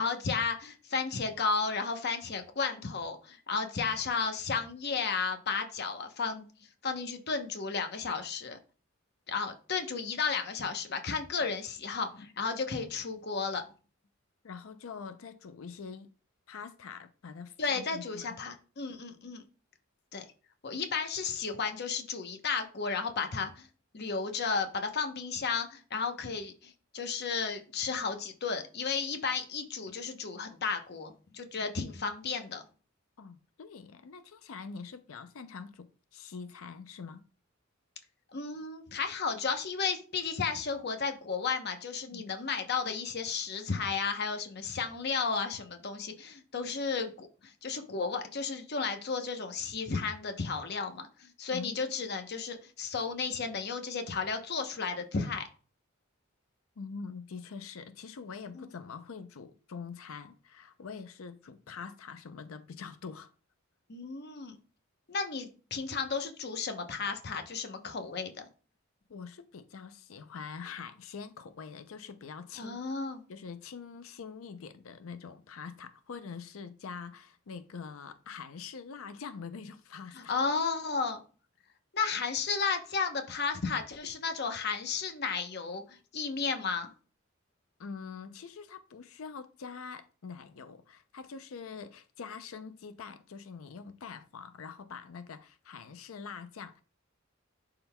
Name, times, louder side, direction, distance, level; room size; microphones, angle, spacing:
voice 1, 0.0-6.5 6.8-8.6 9.3-13.6 17.6-19.4 20.1-20.2 20.6-23.7 23.9-32.6 38.3-55.5 58.5-58.7 63.9-64.6 65.1-68.4 72.6-73.2 80.1-81.2 81.9-86.9, left 5 dB, 50° left, 0.9 m, -33 dB
voice 2, 14.4-16.1 16.5-18.3 33.2-37.2 42.1-42.3 51.5-51.9 56.8-63.3 69.1-72.8 73.3-80.3 82.0-82.1 87.8-96.8, left 5 dB, 75° left, 0.5 m, -44 dB
11.0 x 3.8 x 2.2 m
head